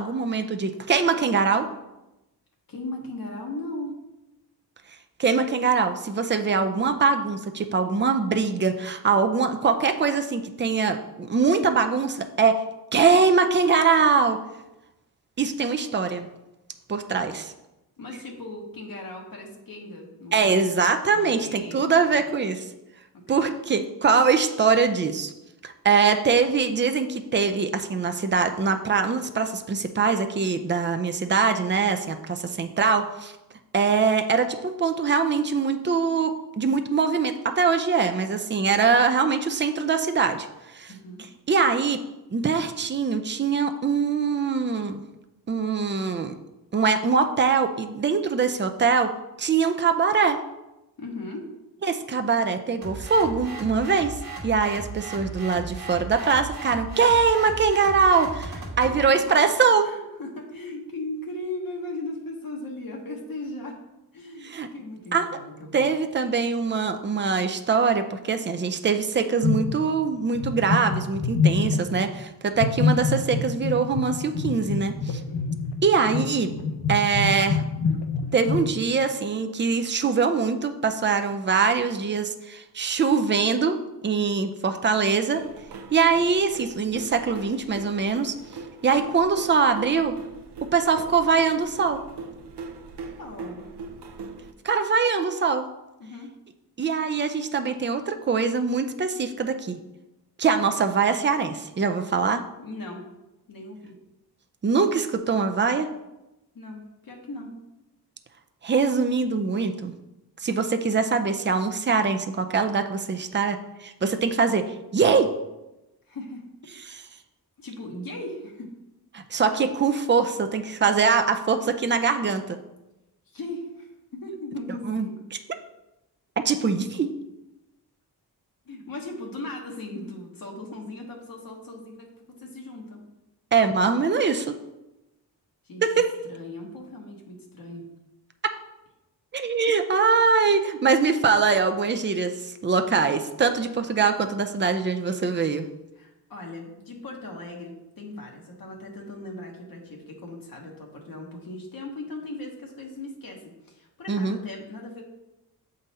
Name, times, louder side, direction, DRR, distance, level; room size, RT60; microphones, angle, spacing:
voice 1, 0.0-1.7 5.2-12.6 12.9-14.4 15.4-16.3 16.9-17.5 20.3-22.6 23.3-25.3 25.6-33.4 33.7-40.5 40.7-40.9 41.5-42.0 42.3-45.0 45.5-46.3 46.7-49.1 49.4-50.4 51.8-54.2 54.4-59.9 64.4-64.7 65.1-65.3 65.7-75.2 75.8-76.6 76.9-77.6 78.3-83.8 84.0-85.4 85.9-88.3 88.8-90.1 90.7-92.0 94.6-95.7 96.8-99.8 100.4-102.4 104.6-105.9 108.6-109.9 110.4-114.6 114.9-115.3 119.1-122.6 124.9-125.1 126.4-127.1 133.5-134.5 135.8-136.1 139.3-142.3 142.6-145.7 154.1-154.4, right 5 dB, 30° right, 7 dB, 0.5 m, -22 dB
voice 2, 2.7-4.0 18.0-20.7 21.1-22.2 23.1-23.5 40.9-41.3 51.0-51.5 58.5-63.8 64.1-65.9 75.3-75.6 93.2-93.7 96.0-96.3 102.6-103.0 103.5-104.0 106.5-107.6 116.1-116.4 117.6-118.7 123.3-125.3 128.6-133.0 135.6-135.8 136.2-137.9 146.0-155.0, left 2 dB, 60° left, 0 dB, 1.2 m, -38 dB
sound 1, 52.8-59.0, right 4 dB, 55° right, 1.4 m, -36 dB
sound 2, 69.4-70.1 70.4-72.1 72.6-78.7, left 5 dB, 85° left, 0.8 m, -26 dB
sound 3, 85.3-94.5, right 4 dB, 80° right, 0.7 m, -40 dB
7.8 x 3.9 x 4.1 m, 0.96 s
wide cardioid pair, 110°, 40 cm